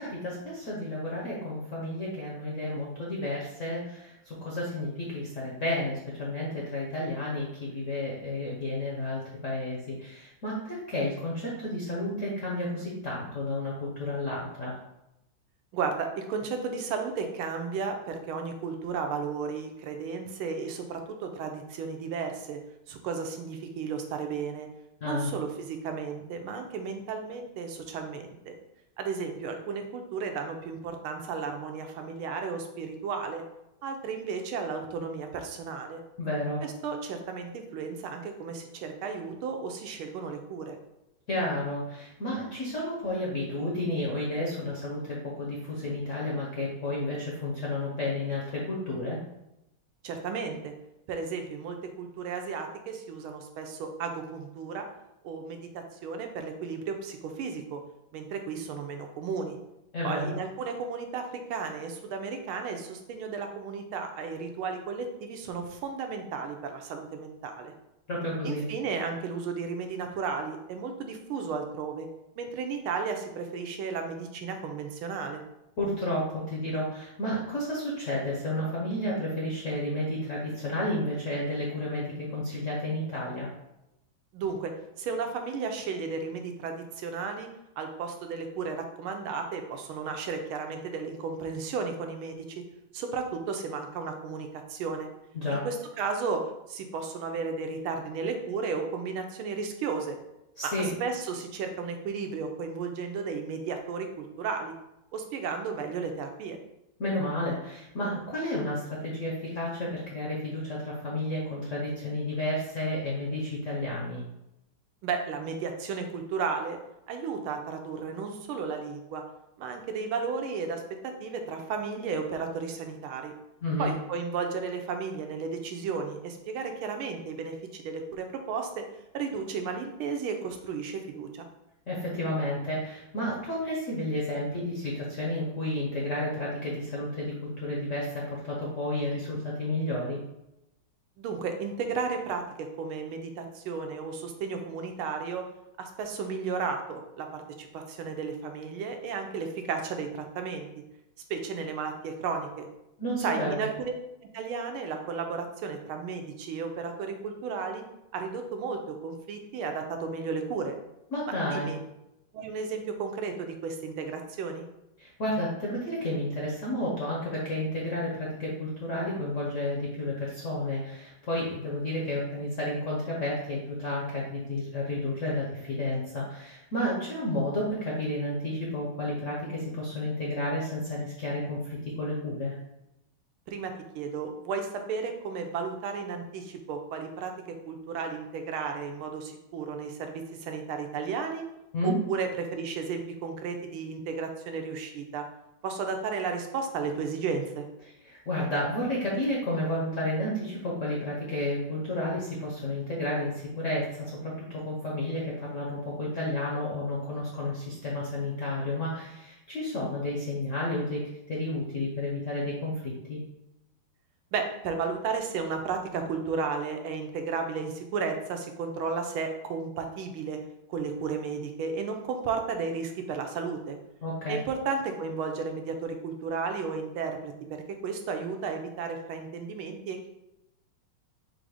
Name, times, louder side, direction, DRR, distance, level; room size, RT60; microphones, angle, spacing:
voice 1, 0.0-14.8 25.0-25.3 36.2-36.6 41.3-49.2 59.9-60.3 68.1-68.6 75.8-83.5 95.3-95.7 100.6-100.9 107.0-114.2 123.6-123.9 131.9-140.2 153.0-153.6 161.1-161.7 165.0-182.6 191.7-191.9 198.0-213.2 224.0-224.4, left 1 dB, 60° left, -4 dB, 0.8 m, -31 dB
voice 2, 15.7-22.6 22.9-24.7 25.0-28.6 29.0-33.4 33.8-36.0 36.6-40.7 50.0-50.7 51.1-54.9 55.2-57.8 58.1-59.6 60.0-61.2 61.5-67.7 68.4-72.1 72.4-75.4 84.3-84.7 85.0-87.5 87.8-92.6 92.9-95.1 95.5-100.2 100.6-104.7 105.1-106.6 115.0-116.8 117.1-119.2 119.6-123.3 123.8-128.8 129.1-131.5 141.2-142.4 142.8-145.5 145.8-150.7 151.3-152.7 153.2-153.9 154.3-157.8 158.1-160.7 161.4-161.8 162.3-164.6 183.5-191.4 191.8-195.2 195.6-197.6 214.3-220.4 220.7-223.8 224.3-227.3 227.8-230.1, right 5 dB, 80° right, 5 dB, 1.5 m, -34 dB
4.3 x 2.5 x 4.7 m, 0.89 s
omnidirectional pair, 2.3 m